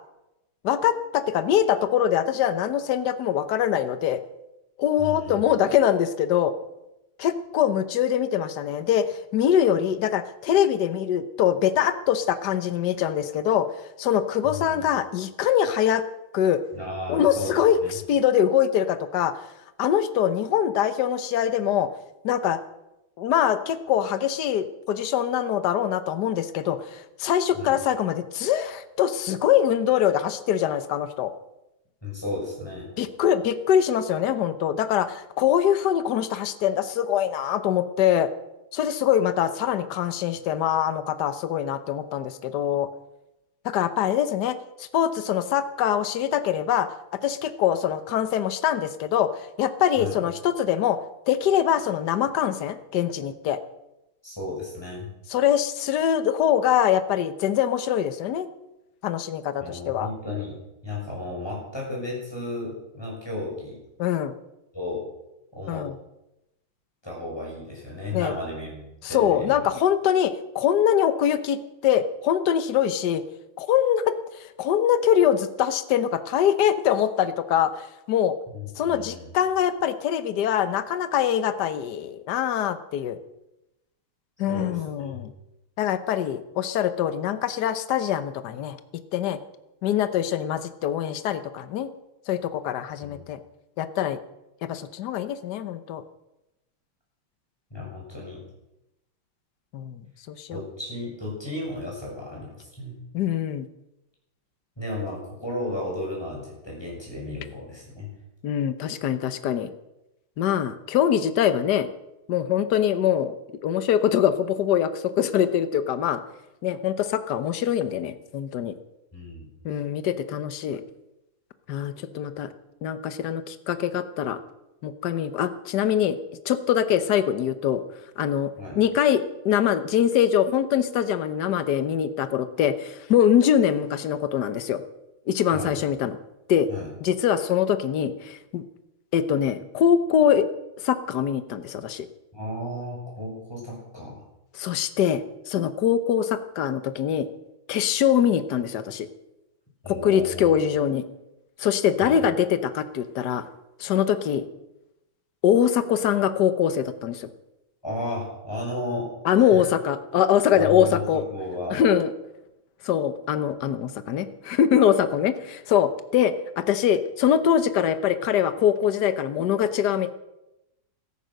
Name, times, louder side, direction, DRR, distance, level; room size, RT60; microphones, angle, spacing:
voice 1, 0.6-4.2 4.8-6.5 7.2-13.7 14.0-16.0 16.3-16.6 17.1-17.8 18.1-19.3 19.8-21.9 22.2-22.6 23.2-31.3 33.0-38.3 38.7-42.9 43.6-46.9 47.2-51.0 51.3-53.6 55.3-58.5 59.0-60.1 64.0-64.3 65.7-66.0 68.1-68.3 69.0-73.2 73.6-74.1 74.6-78.3 78.8-83.2 84.4-85.3 85.8-88.8 89.1-89.4 89.8-91.9 92.3-93.4 93.8-94.2 94.6-96.0 99.7-100.0 100.3-100.6 103.1-103.7 108.4-109.7 110.4-111.9 112.3-113.4 113.6-116.2 116.6-118.7 119.6-120.8 121.7-122.5 122.8-124.4 124.8-126.2 126.4-127.8 128.2-128.5 128.8-134.8 135.3-136.2 136.5-136.7 137.0-138.6 139.1-140.5 140.8-142.1 144.6-147.3 147.7-149.1 149.9-151.0 151.6-153.5 153.8-154.4 155.4-157.3 159.2-161.2 161.7-162.1 162.8-170.1, left 10 dB, 60° left, 12 dB, 1.4 m, -23 dB
voice 2, 5.0-5.5 14.4-14.8 16.7-17.9 27.5-27.8 32.0-32.9 50.0-50.2 54.2-55.1 59.6-63.8 64.7-65.0 65.5-65.8 67.0-69.6 78.5-79.3 84.5-85.2 93.0-93.2 97.7-98.4 100.5-103.0 104.8-108.1 119.1-119.5 128.6-128.8 135.5-135.7 136.7-136.9 142.3-144.2 149.8-150.5 152.0-152.2 157.8-159.1 159.4-159.7 160.5-161.8, left 2 dB, 10° left, -3 dB, 6.7 m, -34 dB
16.0 x 13.5 x 6.4 m, 0.91 s
omnidirectional pair, 2.3 m